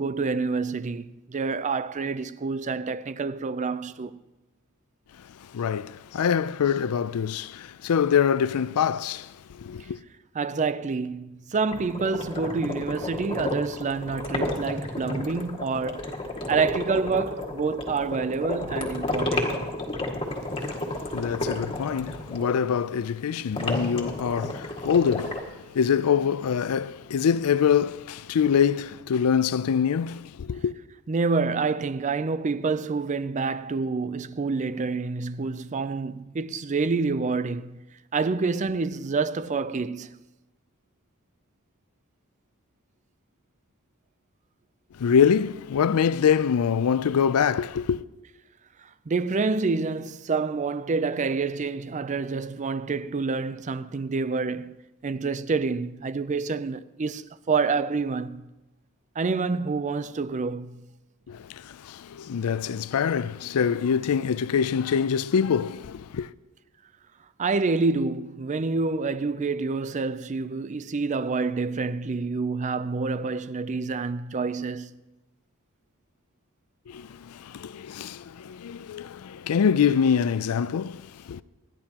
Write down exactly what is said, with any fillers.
go to university. There are trade schools and technical programs too. Right. I have heard about those. So there are different paths. Exactly. Some peoples go to university, others learn a trade like plumbing or electrical work. Both are valuable and important. That's a good point. What about education when you are older? Is it over? Uh, is it ever too late to learn something new? Never, I think. I know people who went back to school later in schools found it's really rewarding. Education is just for kids. Really? What made them uh, want to go back? Different reasons. Some wanted a career change, others just wanted to learn something they were interested in. Education is for everyone, anyone who wants to grow. That's inspiring. So you think education changes people? I really do. When you educate yourself, you see the world differently. You have more opportunities and choices. Can you give me an example?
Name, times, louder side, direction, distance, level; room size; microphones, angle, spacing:
voice 1, 0.0-4.2 10.3-16.1 16.5-19.6 31.1-37.8 38.1-40.2 49.1-54.8 55.0-58.5 59.2-60.8 67.4-74.9, right 4 dB, 35° right, 0.4 m, -27 dB
voice 2, 5.5-10.0 20.7-20.8 21.1-30.7 45.0-48.0 61.3-66.3 76.9-81.4, left 7 dB, 85° left, 0.4 m, -25 dB
sound 1, 11.7-22.5 23.5-25.4, left 2 dB, 25° left, 1.8 m, -31 dB
28.5 x 10.5 x 2.9 m
head